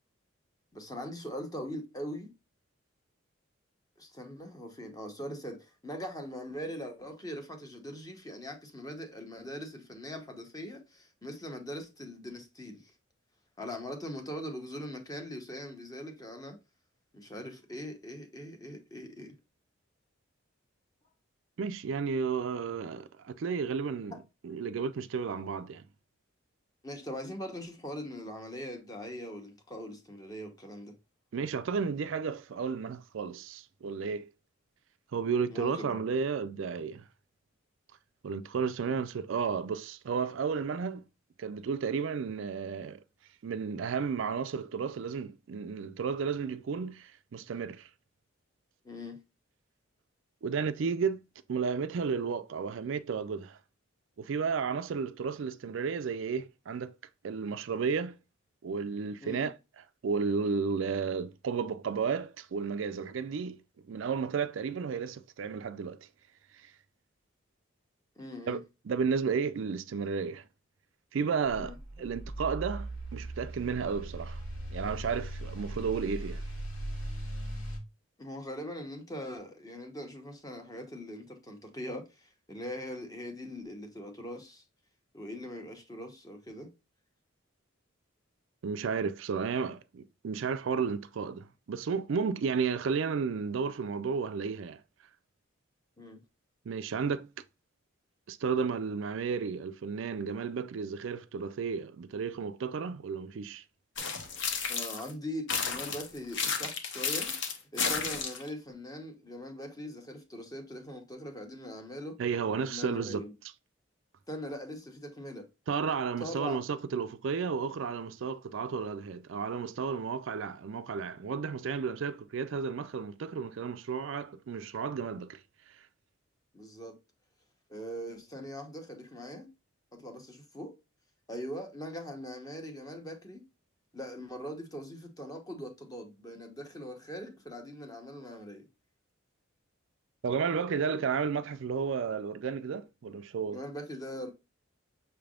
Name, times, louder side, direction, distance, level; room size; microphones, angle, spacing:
voice 1, 0.7-2.3 4.0-12.9 13.6-16.6 17.1-19.4 24.1-24.2 26.8-30.9 35.5-36.0 48.8-49.2 59.2-59.5 68.2-68.6 71.5-71.7 78.2-84.6 85.1-86.7 96.0-96.2 104.7-107.4 107.7-112.2 112.6-113.3 114.3-115.5 116.2-116.6 126.5-127.0 127.7-129.5 129.9-130.7 131.3-133.4 133.9-138.7 143.5-144.3, equal, 20° left, 0.9 m, -41 dB
voice 2, 21.6-25.8 31.3-34.3 35.1-37.1 38.2-41.0 41.4-43.0 43.4-47.9 50.4-51.2 51.5-53.6 54.2-57.0 57.2-58.2 58.6-59.5 60.0-63.6 63.8-66.1 66.6-66.7 68.5-68.6 68.8-70.4 71.1-74.4 74.7-76.4 88.6-94.8 96.7-97.3 98.3-103.6 112.2-113.2 115.7-125.4 140.2-143.6, right 5 dB, 65° right, 0.4 m, -33 dB
sound 1, 71.5-77.8, right 1 dB, 85° left, 2.0 m, -39 dB
sound 2, 104.0-105.1 105.5-108.5, left 5 dB, 60° left, 0.9 m, -32 dB
6.1 x 3.3 x 2.3 m
head